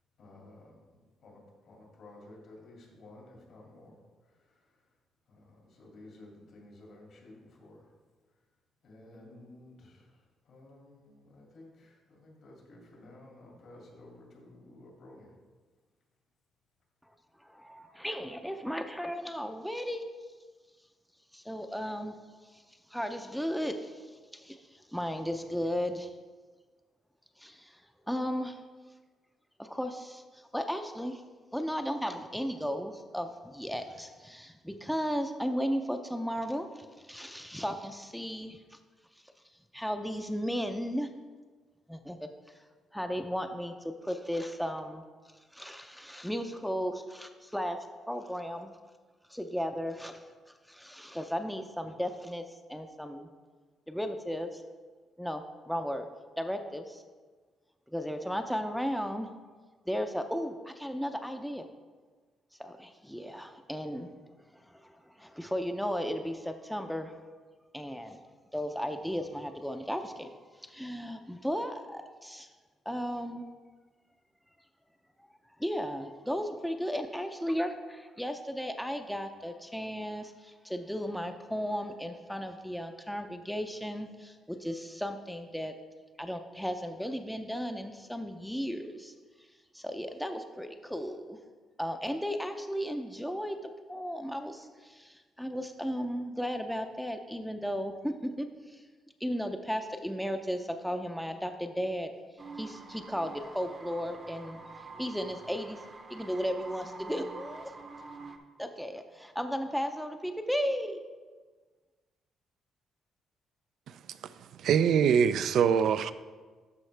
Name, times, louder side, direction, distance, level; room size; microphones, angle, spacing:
voice 1, 0.2-0.9 1.2-4.0 5.3-7.9 8.8-10.1 10.4-15.3, left 2 dB, 70° left, 2.5 m, -53 dB
voice 2, 17.4-20.0 21.3-22.2 22.5-22.6 22.9-24.0 24.3-26.1 27.4-27.8 28.1-28.6 29.6-30.2 30.5-31.2 31.5-38.6 39.7-41.1 41.9-42.3 42.9-43.7 44.0-45.0 45.5-47.8 48.1-48.7 49.3-50.2 50.7-52.4 52.7-53.3 53.9-54.6 55.2-56.1 56.4-57.0 57.9-59.3 59.9-61.7 62.6-64.1 64.7-67.1 67.7-68.2 68.5-70.3 70.7-72.5 72.9-73.4 75.6-85.7 86.2-89.1 89.7-91.4 91.8-93.6 93.9-98.8 99.2-102.1 102.6-104.6 105.0-105.8 106.1-107.7 108.6-111.0, equal, ahead, 0.5 m, -35 dB
sound 1, 102.4-108.4, right 3 dB, 35° right, 0.7 m, -47 dB
voice 3, 114.6-116.1, right 7 dB, 75° right, 0.3 m, -24 dB
12.5 x 4.7 x 3.3 m
cardioid pair, 90°, 0 cm